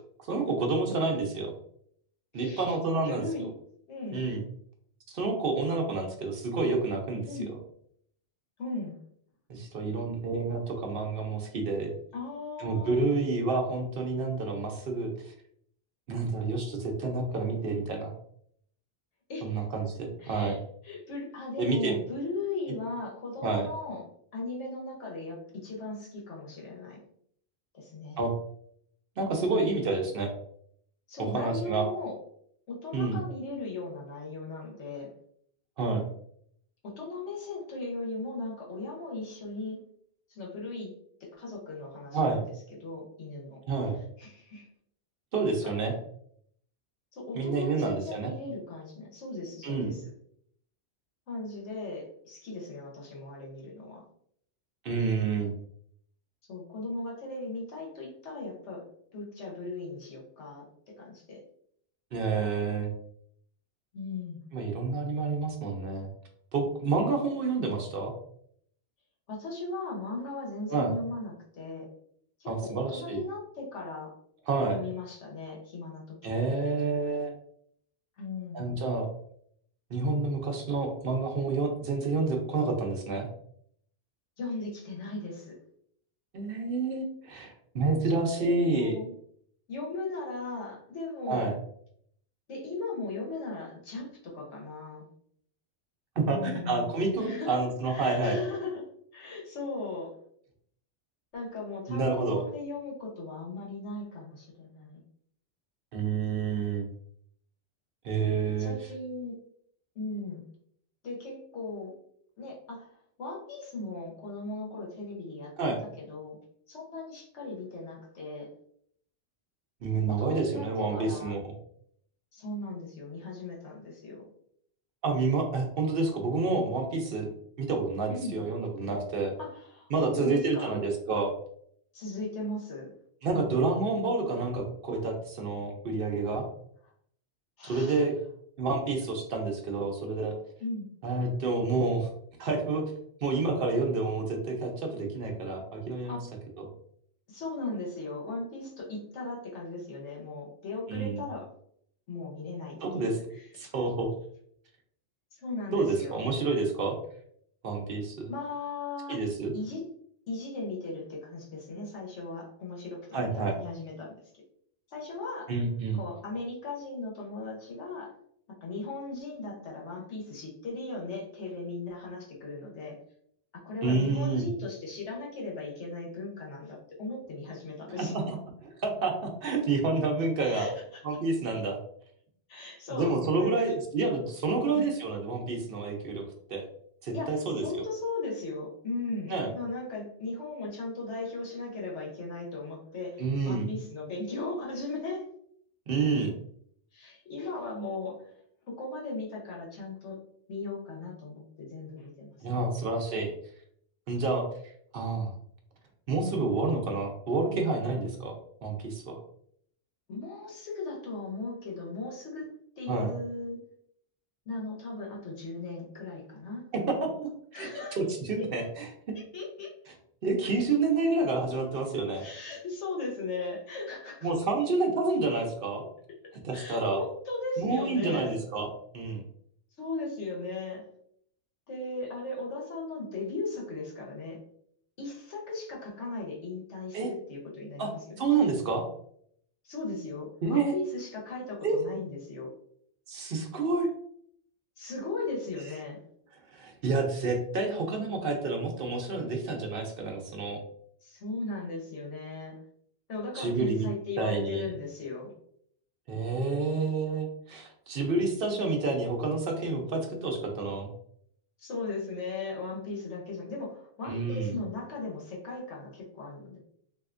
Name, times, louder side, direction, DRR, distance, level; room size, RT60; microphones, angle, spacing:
voice 1, 0.3-1.5 2.3-3.2 4.1-4.4 5.1-7.2 9.5-11.9 12.6-15.3 16.1-18.1 19.4-20.6 21.6-22.0 23.4-23.7 28.2-28.4 29.2-30.3 31.2-31.9 32.9-33.2 35.8-36.0 42.1-42.4 43.7-44.0 45.3-45.9 47.3-48.3 49.6-49.9 54.8-55.5 62.1-62.9 64.5-66.1 66.5-68.1 70.7-70.9 72.5-73.2 74.5-74.8 76.2-77.3 78.5-79.1 79.9-83.3 86.3-88.9 91.3-91.6 96.2-98.4 101.9-102.4 105.9-106.9 108.0-108.7 115.6-115.8 119.8-121.4 125.0-127.3 127.6-129.3 129.9-131.3 133.2-136.5 137.6-138.1 138.6-140.3 141.0-142.1 142.4-142.8 143.2-146.2 146.6-146.7 150.9-151.2 152.8-153.2 153.6-154.1 155.7-157.0 157.6-158.3 159.1-159.5 163.1-163.6 165.5-166.0 173.8-174.5 178.0-178.4 178.6-180.7 181.0-181.8 182.9-186.2 186.5-186.6 187.0-187.6 189.3-189.5 193.2-193.7 195.9-196.4 202.4-203.3 204.1-204.5 204.9-205.3 206.1-208.3 208.6-209.2 212.9-213.1 216.7-217.3 217.6-218.9 220.2-222.2 224.2-225.8 226.4-227.0 227.6-228.7 228.9-229.2 236.9-237.1 237.8-237.9 238.2-238.9 240.4-240.7 241.6-241.8 243.1-243.9 246.5-250.6 253.3-253.9 254.2-254.7 256.1-260.9 264.1-264.6, right 3 dB, 60° right, 2 dB, 0.8 m, -29 dB
voice 2, 2.3-2.8 3.1-3.6 3.9-4.3 7.3-7.5 8.6-9.0 12.1-13.0 19.3-19.7 20.2-24.0 24.3-27.0 27.7-28.2 31.1-32.2 32.7-35.1 36.8-39.8 40.3-40.9 41.2-42.3 42.8-43.6 44.2-44.7 45.4-45.7 47.1-50.1 51.3-54.1 56.5-58.9 59.1-61.4 63.9-64.4 69.3-71.9 72.4-74.1 74.7-76.4 78.2-78.7 84.4-85.6 88.4-89.1 89.7-91.5 92.5-95.0 96.3-97.5 97.9-98.9 99.1-100.1 101.3-105.0 108.6-109.4 109.9-110.4 111.0-111.9 112.4-112.9 113.2-115.5 116.0-116.4 116.7-118.5 120.1-121.4 122.3-124.3 128.1-128.4 129.4-130.8 131.9-132.9 137.6-138.0 140.6-140.9 146.1-146.2 147.3-151.5 152.1-153.5 155.3-156.3 158.3-159.2 159.5-159.9 160.3-164.4 164.9-165.5 165.9-168.1 168.5-173.0 173.5-178.1 180.4-181.0 182.5-183.7 184.6-184.9 187.1-195.3 196.9-198.3 198.7-200.2 200.5-202.7 210.1-212.5 212.8-213.6 214.5-216.7 217.5-218.0 218.4-218.5 219.1-219.7 222.2-224.3 226.5-228.3 229.8-230.9 231.7-234.4 235.0-238.2 239.6-242.5 244.8-246.0 251.0-252.6 253.1-255.3 261.6-266.6, left 3 dB, 90° left, -2 dB, 1.2 m, -37 dB
3.3 x 2.7 x 2.4 m, 0.65 s
omnidirectional pair, 1.2 m